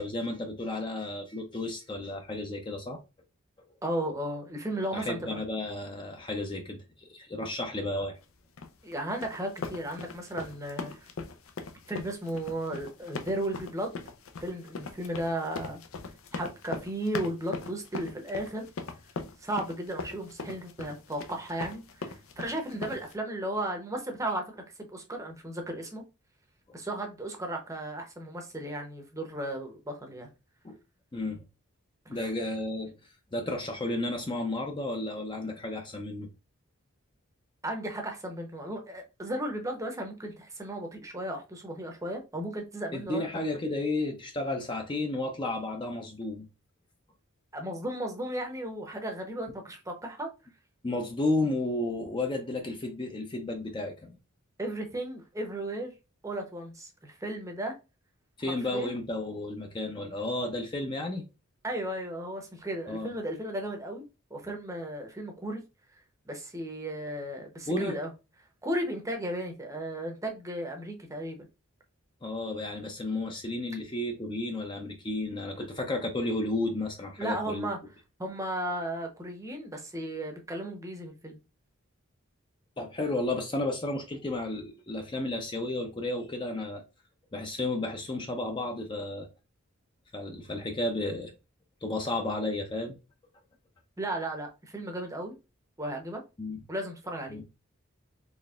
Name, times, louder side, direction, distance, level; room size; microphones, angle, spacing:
voice 1, 0.0-3.0 4.9-8.2 30.6-30.8 31.1-31.4 32.1-32.9 33.3-36.3 42.9-46.5 50.8-54.1 58.4-61.3 62.9-63.1 67.7-68.0 72.2-77.7 82.8-86.8 87.3-89.3 90.1-91.3 91.8-93.0 96.4-96.6 97.3-97.4, left 2 dB, 20° left, 0.5 m, -32 dB
voice 2, 3.8-5.4 8.8-11.1 11.9-13.9 14.4-15.8 16.3-18.7 19.4-24.6 24.9-26.0 26.7-30.3 32.1-32.3 37.6-43.4 47.5-50.3 54.6-55.9 56.2-57.7 58.5-58.9 61.6-64.0 64.3-65.6 66.3-68.1 68.6-71.4 77.2-77.8 78.2-81.4 94.0-95.3 95.8-96.2 96.7-97.4, right 1 dB, 15° right, 0.7 m, -35 dB
sound 1, 8.6-23.1, left 4 dB, 75° left, 0.5 m, -40 dB
4.2 x 3.2 x 2.4 m
head